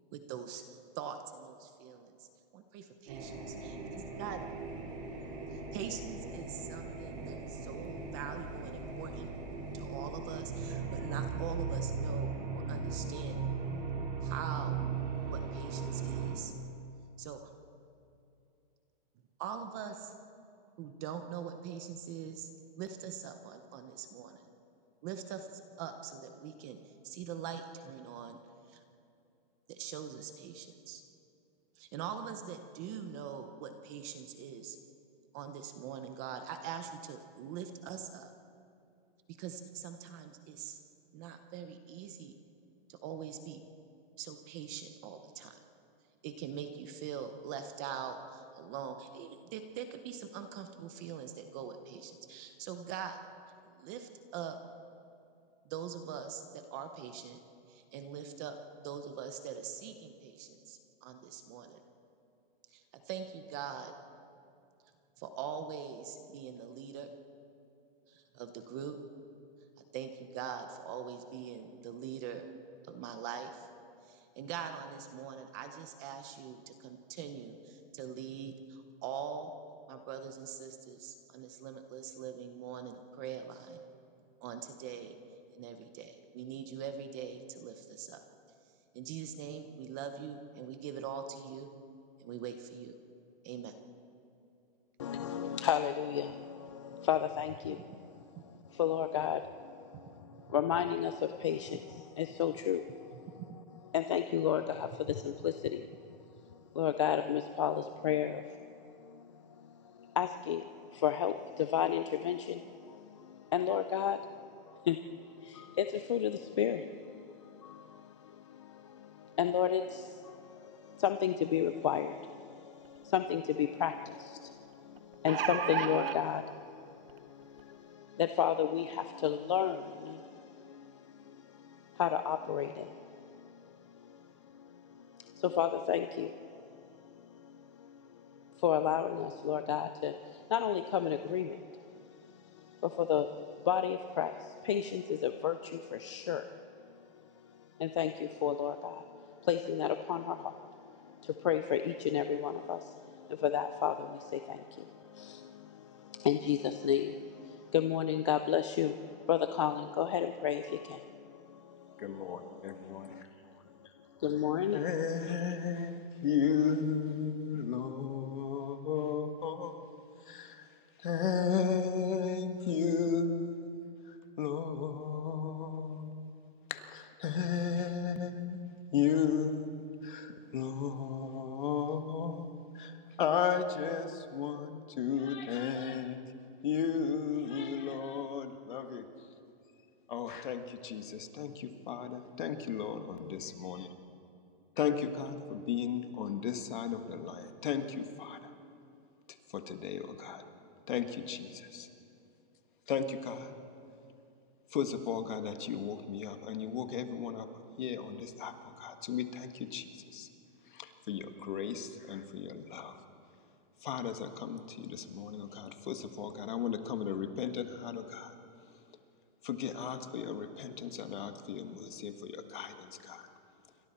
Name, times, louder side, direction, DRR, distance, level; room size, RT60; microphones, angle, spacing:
voice 1, 0.1-0.6 0.9-2.2 2.5-4.4 5.5-9.3 9.7-13.4 14.2-14.8 15.1-16.5 17.2-17.4 19.4-20.1 20.8-22.5 22.8-24.4 25.0-26.8 27.0-28.4 28.7-28.8 29.7-31.0 31.8-34.8 35.3-38.3 39.4-40.8 41.1-42.3 42.9-43.6 44.2-45.6 46.2-53.2 53.7-54.6 55.6-57.4 57.7-58.6 58.8-61.8 62.7-63.9 65.2-67.1 68.1-69.0 69.9-72.5 72.8-73.7 74.1-79.5 79.9-83.8 84.4-85.1 85.5-88.2 88.9-91.7 92.2-92.9 93.4-93.7 97.7-98.0 98.4-98.5 99.9-100.0 103.4-103.6, right 8 dB, 20° right, 8 dB, 0.7 m, -43 dB
sound 1, 3.1-16.4, right 5 dB, 40° right, 4.3 m, -38 dB
voice 2, 95.0-97.8 98.7-99.4 100.5-101.8 102.2-102.8 103.9-105.8 106.8-108.4 110.2-110.6 110.9-112.6 113.5-114.2 114.8-115.0 115.4-116.9 117.6-118.0 119.4-120.4 121.0-122.2 123.0-124.5 125.2-126.4 127.7-127.8 128.1-130.2 130.7-130.9 132.0-133.0 135.4-136.3 138.6-140.1 140.5-141.6 142.8-143.3 143.7-146.4 147.8-149.0 149.4-150.5 151.2-152.9 153.3-154.9 155.1-155.5 156.1-161.0 163.1-163.2 164.2-164.8, left 10 dB, 30° left, 10 dB, 0.4 m, -31 dB
sound 2, 122.9-123.0 123.3-123.4 125.0-126.2 127.1-127.2 127.6-127.7, right 8 dB, 75° right, 1.4 m, -32 dB
voice 3, 162.0-163.2 164.7-169.9 170.2-170.7 171.0-176.3 176.7-178.7 178.9-186.2 186.6-189.1 190.1-193.9 194.8-198.5 199.5-200.4 200.9-201.9 202.9-203.6 204.7-207.5 207.8-210.3 210.7-212.9 213.8-218.3 219.4-223.3, left 7 dB, 55° left, 8 dB, 1.7 m, -35 dB
28.0 x 24.5 x 4.3 m, 2.6 s
hypercardioid pair, 175°, 29 cm